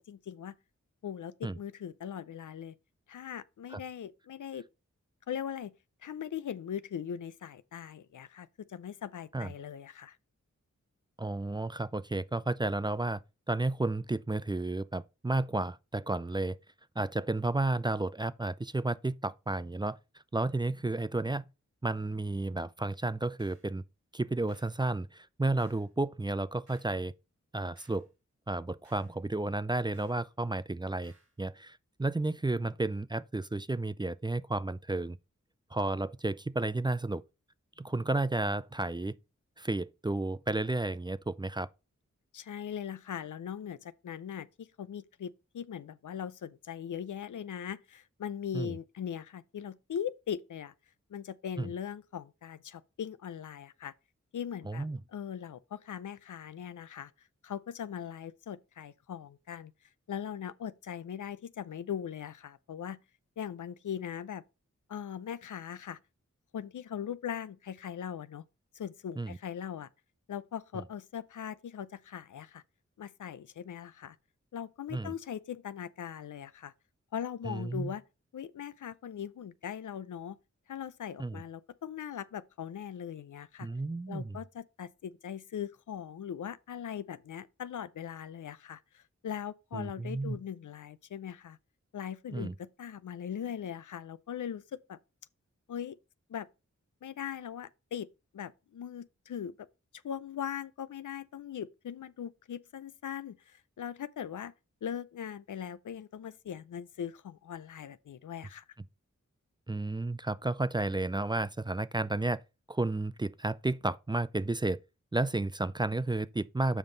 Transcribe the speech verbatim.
จริง ๆ ว่า โอ้โฮ เราตอิดมืม อถือตลอดเวลาเลย ถ้าไม่ไดครับ ้ ไม่ได้ เขาเรียกว่าอะไร ถ้าไม่ได้เห็นมือถืออยู่ในสายตา อย่างเงี้ยค่ะ คือจะไม่สบายอใจา เลยอะค่ะ อ๋อ ครับ โอเค ก็เข้าใจแล้วเนาะว่า ตอนนี้คุณติดมือถือแบบมากกว่าแต่ก่อนเลย อาจจะเป็นเพราะว่าดาวน์โหลดแอป อ่า ที่ชื่อว่า TikTok มา อย่างงี้เนาะ แล้วทีนี้คือไอ้ตัวเนี้ยมันมีแบบฟังก์ชัน ก็คือเป็นคลิปวิดีโอสั้น ๆ เมื่อเราดูปุ๊บ อย่างเงี้ย เราก็เข้าใจ อ่า สรุป อ่า บทความของวิดีโอนั้นได้เลยเนาะว่า เขาหมายถึงอะไร เงี้ย แล้วทีนี้คือมันเป็นแอปสื่อ Social Media ที่ให้ความบันเทิง พอเราไปเจอคลิปอะไรที่น่าสนุก คุณก็น่าจะไถฟีดดูไปเรื่อย ๆ อย่างเงี้ย ถูกไหมครับ? ใช่เลยล่ะค่ะ แล้วนอกเหนือจากนั้นน่ะ ที่เขามีคลิปที่เหมือนแบบว่าเราสนใจเยอะแยะเลยนะ มันมีอืม อันเนี้ยค่ะที่เราตี๊ดติดเลยอะ มันจะเป็นเรอืม ื่องของการช็อปปิงออนไลน์อะค่ะ ที่เหมือนแบบ อ๋อ เออ เหล่าพ่อค้าแม่ค้าเนี่ยนะคะ เขาก็จะมาไลฟ์สดขายของกัน แล้วเรานะอดใจไม่ได้ที่จะไม่ดูเลยอะค่ะ เพราะว่าอย่างบางทีนะแบบ เอ่อ แม่ค้าอะค่ะ คนที่เขารูปร่างคล้าย ๆ เราอะเนาะ ส่วนสูงคลอืม ้าย ๆ เราอะ แล้วพอเขอืาเม อาเสื้อผ้าที่เขาจะขายอะค่ะมาใส่ ใช่ไหมล่ะคะ เราก็ไอมื่ต้องม ใช้จินตนาการเลยอะค่ะ เพราะเราอืมองดูว่า ม อุ๊ย แม่ค้าคนนี้หุ่นใกล้เราเนาะ ถ้าเราใส่ออกมาอืม เราก็ต้องน่ารักแบบเขาแน่เลย อย่างเงี้ยคอ่ืะ เราก็ม จะตัดสินใจซื้อของ หรือว่าอะไรแบบเนี้ยตลอดเวลาเลยอะค่ะ แล้วพออืเราได้ดู ม หนึ่ง ไลฟ์ ใช่ไหมคะ ไลฟ์อื่น ๆ ก็อืม ตามมาเรื่อย ๆ เลยอะค่ะ เราก็เลยรู้สึกแบบ เฮ้ย แบบไม่ได้แล้วอะ ติดแบบมือถือแบบช่วงว่างก็ไม่ได้ ต้องหยิบขึ้นมาดูคลิปสั้น ๆ แล้วถ้าเกิดว่าเลิกงานไปแล้วก็ยังต้องมาเสียเงินซื้อของออนไลน์แบบนี้ด้วยอะค่ะ อืม ครับ ก็เข้าใจเลยเนาะว่า สถานการณ์ตอนเนี้ยคุณติดแอป TikTok มากเป็นพิเศษ แล้วสิ่งสำคัญก็คือติดมากแบบ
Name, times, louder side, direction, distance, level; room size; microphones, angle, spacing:
voice 1, 0.1-0.5 1.0-2.8 3.1-4.6 5.3-5.7 6.0-10.2 42.3-50.7 51.1-53.9 54.3-54.9 55.1-57.1 57.4-59.7 60.1-63.0 63.4-64.4 64.9-66.0 66.5-68.4 68.7-69.9 70.3-72.6 73.0-74.2 74.5-76.7 77.1-78.0 78.3-80.4 80.7-83.7 84.1-91.6 91.9-95.0 95.7-96.0 96.3-96.5 97.0-98.1 98.3-99.5 100.0-104.5 104.8-108.6, left 8 dB, 90° left, 0.5 m, -40 dB
voice 2, 11.2-13.2 13.5-16.6 17.0-20.0 20.3-21.4 21.8-23.8 24.1-27.1 27.5-28.1 28.5-35.2 35.7-37.2 37.8-39.1 39.6-41.7 48.5-48.8 51.6-51.7 54.7-55.0 69.2-69.4 74.9-75.1 77.4-77.9 81.2-81.4 83.6-84.4 89.7-90.4 92.3-92.5 109.7-112.4 112.7-114.8 115.1-116.8, right 2 dB, 15° right, 0.3 m, -32 dB
sound 1, 23.4-23.7 24.5-24.8 25.6-25.9 26.7-27.0 27.7-28.1 28.8-29.2 29.9-30.2 31.0-31.3, right 2 dB, 70° right, 2.8 m, -64 dB
7.3 x 5.3 x 3.9 m
cardioid pair, 45°, 30 cm